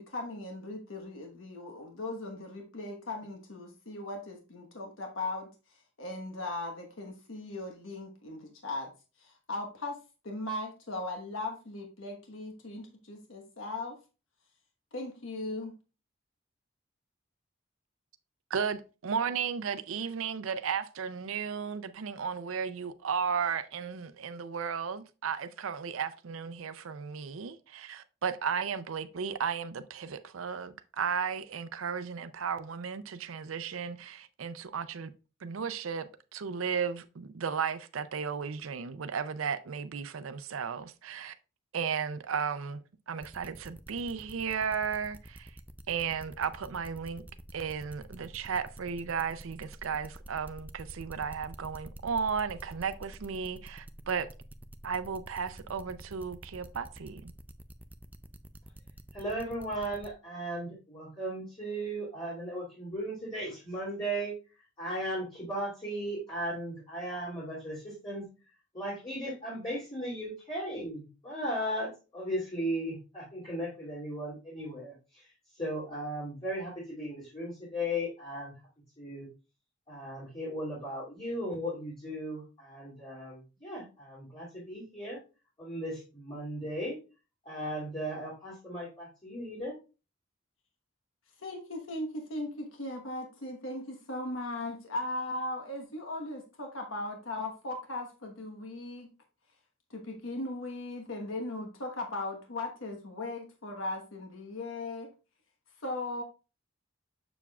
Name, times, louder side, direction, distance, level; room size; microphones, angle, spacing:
voice 1, 0.0-8.9 9.2-10.0 10.2-14.0 14.9-15.8 91.4-99.1 99.9-105.1 105.8-106.2, left 2 dB, 75° left, 1.2 m, -38 dB
voice 2, 18.5-35.1 35.4-41.3 41.7-42.8 43.1-45.5 45.9-47.2 47.5-54.3 54.8-57.3, right 6 dB, 90° right, 0.5 m, -34 dB
sound 1, 43.2-60.1, right 1 dB, 10° right, 0.4 m, -48 dB
voice 3, 59.1-64.4 64.8-68.2 68.7-78.5 79.0-79.3 79.9-85.2 85.6-87.0 87.4-89.7, equal, 25° left, 2.6 m, -36 dB
7.1 x 7.0 x 2.3 m
head